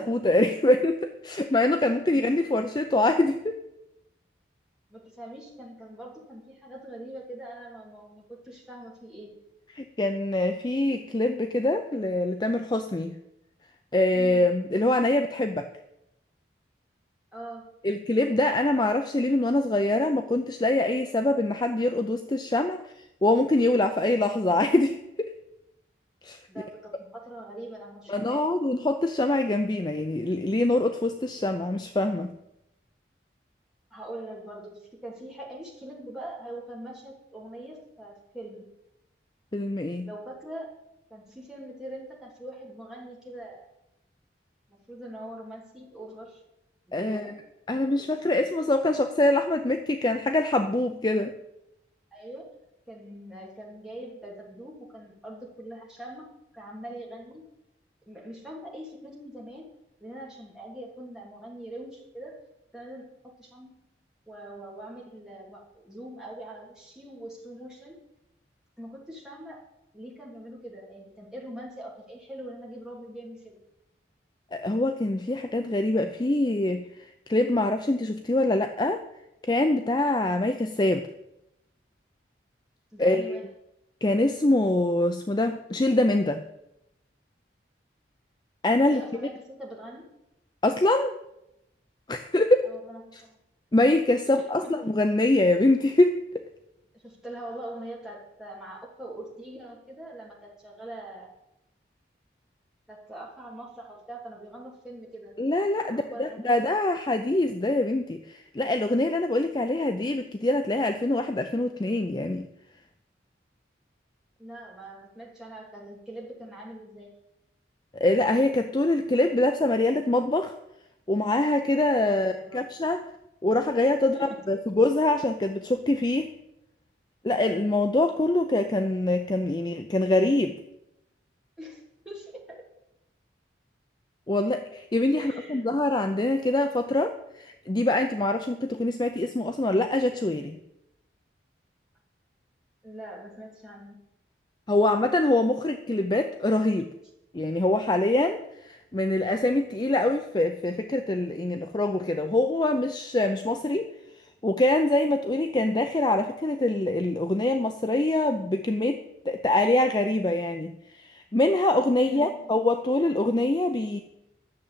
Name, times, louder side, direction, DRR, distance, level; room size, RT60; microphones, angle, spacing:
voice 1, 0.0-3.6 9.7-13.1 13.9-15.7 17.8-22.8 23.2-25.3 26.2-26.4 28.1-32.3 39.5-40.1 46.9-47.4 47.7-51.3 74.5-79.0 79.4-81.1 83.0-83.4 84.0-86.4 88.6-89.2 90.6-91.2 92.1-92.7 93.1-93.2 93.7-96.4 105.4-112.5 117.9-120.5 121.1-123.0 123.4-126.3 127.2-130.5 134.3-140.6 144.7-146.9 147.3-153.9 154.4-159.0 159.3-164.0, left 2 dB, 25° left, 7 dB, 0.5 m, -24 dB
voice 2, 2.1-2.5 4.9-9.3 14.1-14.5 17.3-17.7 26.5-28.5 33.9-38.7 40.0-40.7 41.1-43.7 44.7-46.4 46.9-47.4 48.2-48.3 52.1-52.5 52.9-56.3 56.5-57.5 58.0-59.7 60.0-62.4 62.7-63.7 64.3-68.0 68.8-69.6 69.9-73.6 82.9-83.4 88.9-90.1 92.6-93.4 94.6-94.8 96.9-101.3 102.9-105.4 105.9-106.6 114.4-117.2 122.0-122.7 124.0-124.3 131.6-132.6 135.1-135.7 142.8-144.0 161.9-162.5, right 1 dB, 5° right, -4 dB, 3.1 m, -42 dB
11.5 x 7.0 x 8.5 m, 0.88 s
head